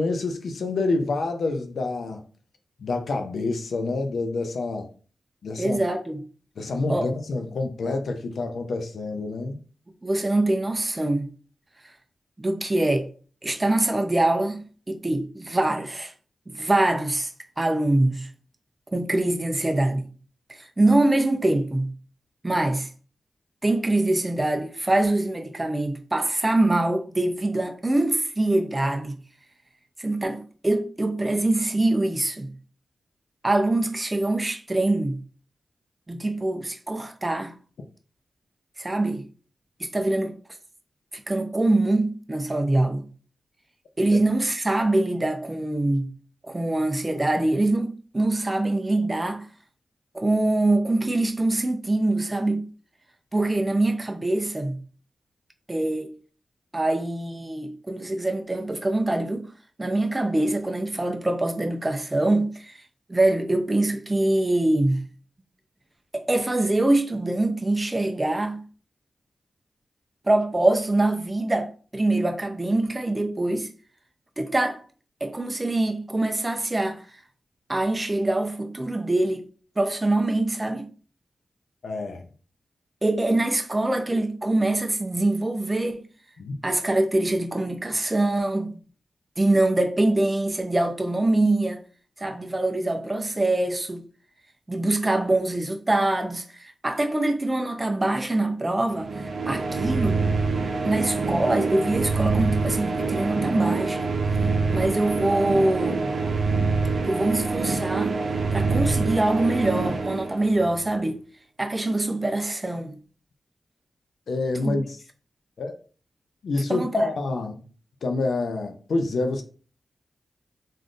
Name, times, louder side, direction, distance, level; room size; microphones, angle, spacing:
voice 1, 0.0-2.2 2.8-4.9 5.4-5.8 6.6-9.6 81.8-82.3 86.4-86.6 114.3-115.0 115.6-115.8 116.4-117.6 118.0-119.4, left 3 dB, 80° left, 0.4 m, -27 dB
voice 2, 5.6-6.2 6.9-7.1 10.0-11.3 12.4-13.1 13.4-16.1 16.5-17.3 17.6-18.3 18.9-20.1 20.6-21.9 22.4-22.9 23.6-29.2 30.0-32.5 33.4-35.2 36.1-37.5 38.8-39.2 39.8-40.4 41.1-43.1 44.0-46.1 46.4-49.5 50.1-52.7 53.3-54.8 55.7-56.1 56.7-59.5 59.8-62.8 63.1-65.0 66.1-68.6 70.3-73.7 74.4-74.8 75.2-77.0 77.7-79.4 79.8-80.9 83.0-86.0 86.6-88.8 89.4-91.8 92.2-94.0 94.7-100.2 100.8-104.1 104.7-106.1 107.0-108.2 108.5-111.2 111.6-113.0 114.6-114.8 116.7-117.1, right 2 dB, 25° right, 0.5 m, -24 dB
sound 1, 99.0-110.8, right 4 dB, 70° right, 0.7 m, -25 dB
3.5 x 2.5 x 2.4 m
cardioid pair, 65°, 0 cm